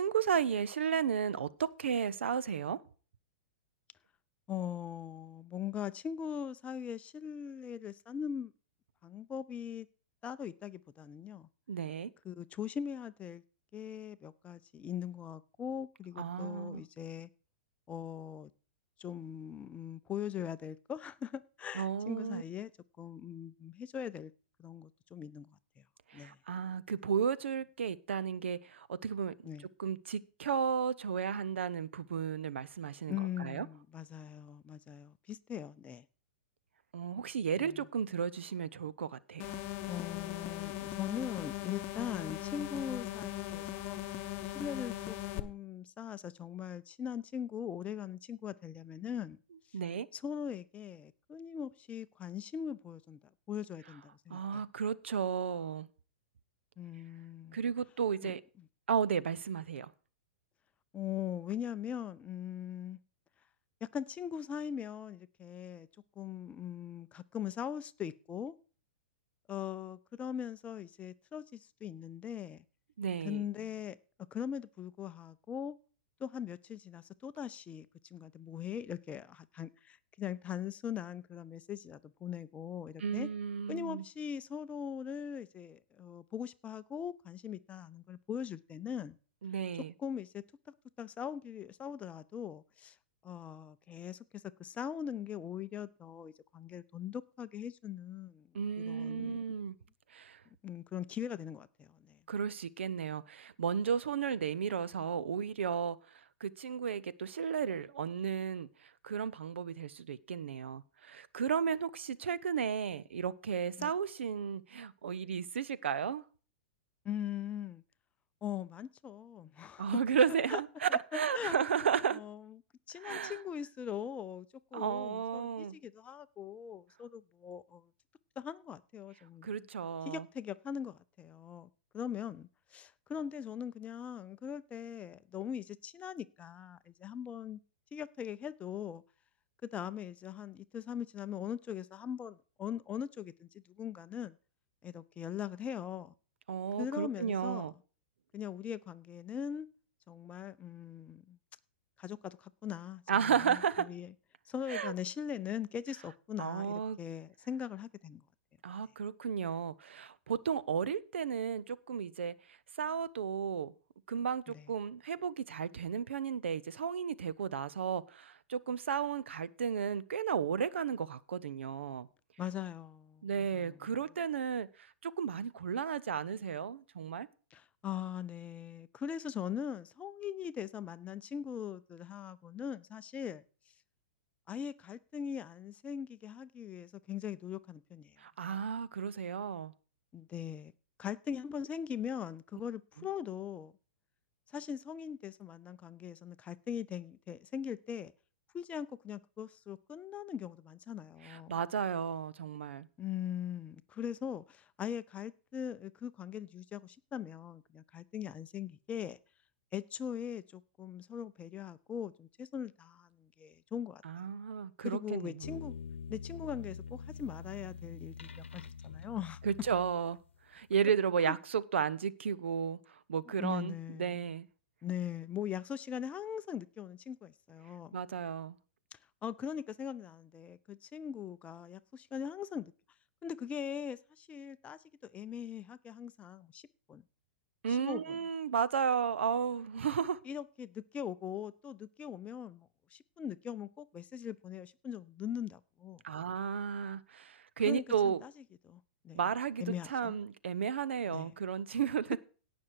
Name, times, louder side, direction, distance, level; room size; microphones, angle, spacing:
voice 1, 0.0-1.5 1.8-2.8 11.7-12.1 16.2-16.8 21.7-22.4 26.1-29.3 29.8-33.7 36.9-39.6 49.7-50.1 54.3-55.9 57.5-58.4 58.9-59.9 73.0-73.4 83.0-84.0 89.4-89.9 98.5-99.8 100.1-100.4 102.3-106.0 106.4-108.7 109.0-116.2 119.8-122.2 123.0-123.4 124.7-125.7 129.4-130.3 146.5-147.7 153.1-153.9 154.7-154.9 156.4-157.0 158.6-162.3 162.8-163.7 164.1-172.1 173.2-174.7 175.0-177.3 188.2-189.7 201.2-202.9 214.0-215.6 219.4-220.2 220.5-222.8 223.1-224.5 227.9-228.6 237.6-240.2 246.0-248.2 249.1-252.2, right 7 dB, 80° right, 0.7 m, -33 dB
voice 2, 4.5-8.5 9.0-9.9 10.2-11.5 12.2-13.4 13.7-17.3 17.9-18.5 19.0-22.7 23.0-24.3 24.6-25.8 26.1-26.4 29.4-29.7 33.1-36.1 37.5-37.9 39.9-44.0 44.4-49.4 50.1-53.2 53.5-54.6 56.8-57.6 58.2-58.7 60.9-63.0 63.9-65.9 66.2-68.6 69.5-72.6 73.2-74.0 74.3-75.8 76.2-83.3 83.7-89.2 90.0-90.4 91.0-93.0 93.2-98.5 98.8-99.4 100.6-102.2 113.8-113.9 117.0-117.8 118.4-119.9 120.5-120.6 120.9-121.6 122.1-122.6 122.9-124.5 124.7-127.9 128.4-129.7 130.0-137.6 137.9-139.0 139.6-144.4 144.8-146.1 146.8-147.7 148.3-149.7 150.1-151.4 152.0-154.1 154.5-158.2 164.5-164.7 172.4-174.0 177.5-183.4 184.5-188.2 190.1-190.7 191.0-193.7 194.5-198.1 198.5-201.6 203.0-209.2 209.7-214.0 214.8-215.8 216.1-219.4 221.2-221.4 223.3-224.3 224.8-228.0 228.9-232.7 233.2-236.6 236.9-237.0 237.7-238.2 240.2-246.0 247.6-248.3 248.6-249.2 249.6-250.2 251.1-251.3, left 9 dB, 20° left, 0.7 m, -41 dB
sound 1, 39.4-45.4, left 14 dB, 35° left, 1.0 m, -39 dB
sound 2, 215.4-220.4, left 6 dB, 90° left, 0.9 m, -45 dB
17.0 x 6.3 x 4.6 m
hypercardioid pair, 120°, 6 cm